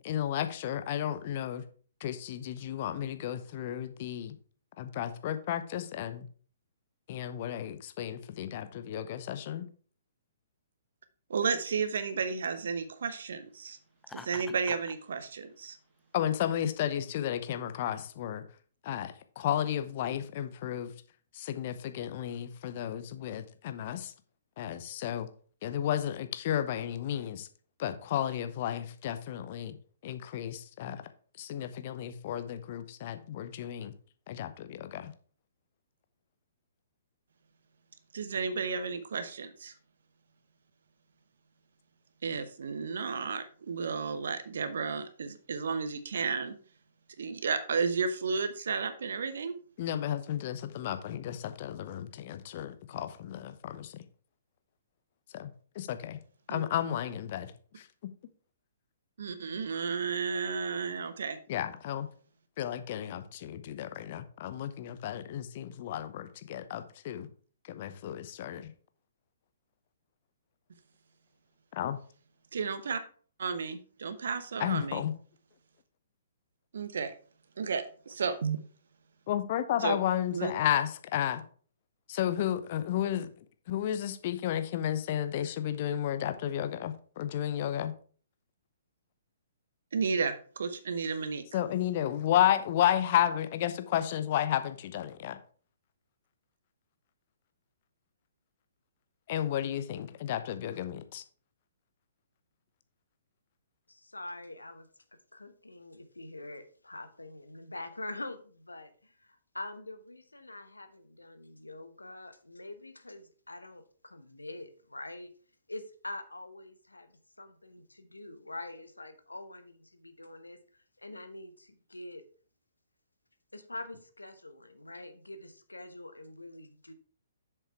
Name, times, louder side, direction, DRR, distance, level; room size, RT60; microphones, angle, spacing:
voice 1, 0.0-1.6 2.0-4.4 4.8-6.3 7.1-9.7 16.1-18.4 18.8-20.9 21.3-24.1 24.6-25.3 25.6-27.5 27.8-29.7 30.0-31.1 31.4-33.9 34.3-35.1 49.8-54.0 55.3-56.2 56.5-58.1 61.5-62.1 62.6-67.3 67.6-68.7 71.7-72.0 74.6-75.1 79.3-81.4 82.1-83.3 83.7-87.9 91.5-95.4 99.3-101.2, left 11 dB, 40° left, 11 dB, 0.8 m, -33 dB
voice 2, 11.3-13.8 14.1-15.8 38.1-39.7 42.2-46.6 47.2-49.5 56.5-56.6 59.2-61.4 72.5-73.0 73.4-75.0 76.7-77.1 77.6-78.6 79.8-80.0 80.3-80.5 89.9-91.4, right 5 dB, 60° right, 10 dB, 1.0 m, -32 dB
Laughter, 14.0-15.0, left 4 dB, 10° left, 0.5 m, -46 dB
voice 3, 103.9-115.3 115.7-122.2 123.5-126.9, left 2 dB, 80° left, 10 dB, 1.0 m, -45 dB
7.1 x 5.7 x 4.6 m, 0.43 s
figure-of-eight pair, 120°, 0 cm